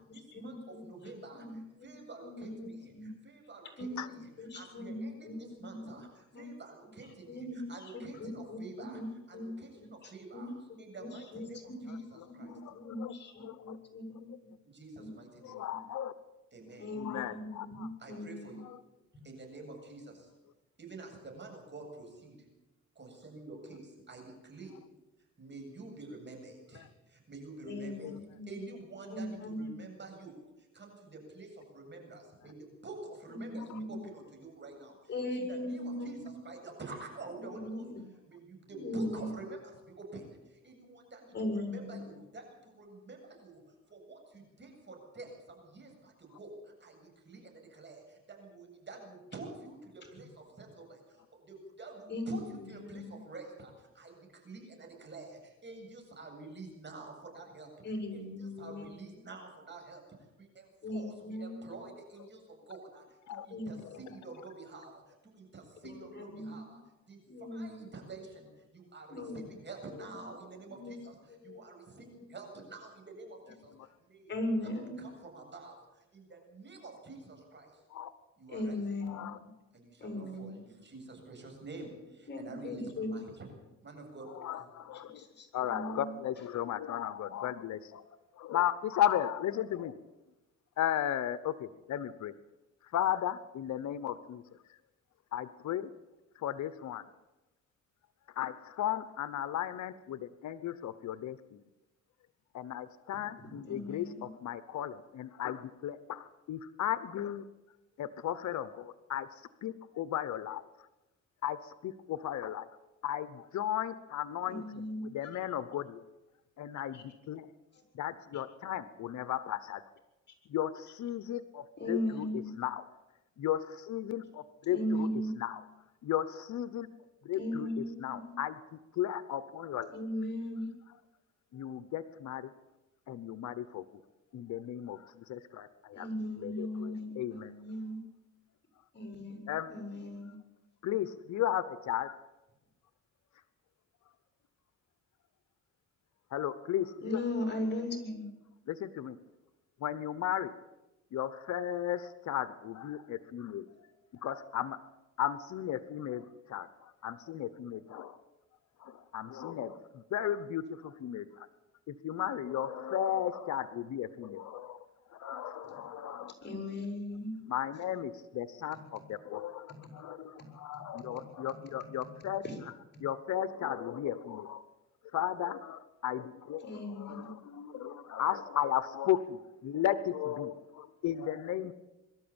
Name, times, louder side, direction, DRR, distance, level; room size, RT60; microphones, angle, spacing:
voice 1, 0.1-0.6 0.8-9.0 9.3-10.5 10.8-12.6 14.7-15.6 16.5-16.9 18.0-18.6 19.2-20.3 20.8-22.4 22.9-24.8 25.4-28.1 28.5-37.9 38.3-57.7 58.1-60.0 60.4-66.8 67.1-74.7 75.0-77.8 78.4-78.8 79.7-83.5 83.8-84.7, right 3 dB, 35° right, 2 dB, 8.0 m, -48 dB
voice 2, 1.3-1.9 2.2-3.1 3.8-6.0 6.3-6.5 7.3-9.5 9.8-10.5 11.0-14.3 15.0-15.1 16.8-18.6 27.6-28.5 29.1-29.8 33.3-34.0 35.1-36.4 37.6-38.0 38.7-39.3 41.3-42.0 52.1-53.1 57.8-58.9 60.8-61.6 63.5-63.7 65.8-66.6 67.3-67.9 69.1-69.5 69.9-70.0 70.7-71.0 71.4-71.6 72.0-72.3 74.3-75.0 78.5-79.5 80.0-80.6 82.3-83.2 85.1-86.2 103.6-104.3 114.5-115.1 116.9-117.0 121.8-122.6 124.7-125.4 127.3-128.4 129.9-130.7 135.9-138.0 138.9-140.4 147.0-148.3 166.4-167.4 171.0-171.1 172.4-172.5 176.6-177.3, left 1 dB, 35° left, 3 dB, 6.6 m, -38 dB
voice 3, 12.6-13.1 13.4-13.8 15.5-16.1 17.0-17.9 26.8-26.9 28.0-28.2 63.3-63.5 77.9-78.1 79.1-79.4 84.3-85.2 85.5-88.1 88.4-90.0 90.8-92.3 92.9-94.4 95.3-95.9 96.4-97.1 98.4-101.6 102.5-107.4 108.0-109.3 109.6-110.6 111.4-112.7 113.0-114.9 115.1-116.0 116.6-117.5 117.9-119.8 120.5-122.3 122.6-122.9 123.4-125.1 125.4-125.6 126.0-126.9 127.2-127.7 128.0-129.9 131.5-132.5 133.1-133.8 134.3-136.1 136.4-137.5 139.5-139.7 140.8-142.2 146.3-147.2 148.7-149.2 149.8-150.6 151.1-153.7 154.2-154.8 155.2-158.2 158.8-161.5 161.9-166.3 167.5-172.4 173.0-174.6 175.1-181.7, left 11 dB, 70° left, 14 dB, 1.0 m, -35 dB
23.5 x 13.0 x 8.9 m, 1.0 s
cardioid pair, 90°, 30 cm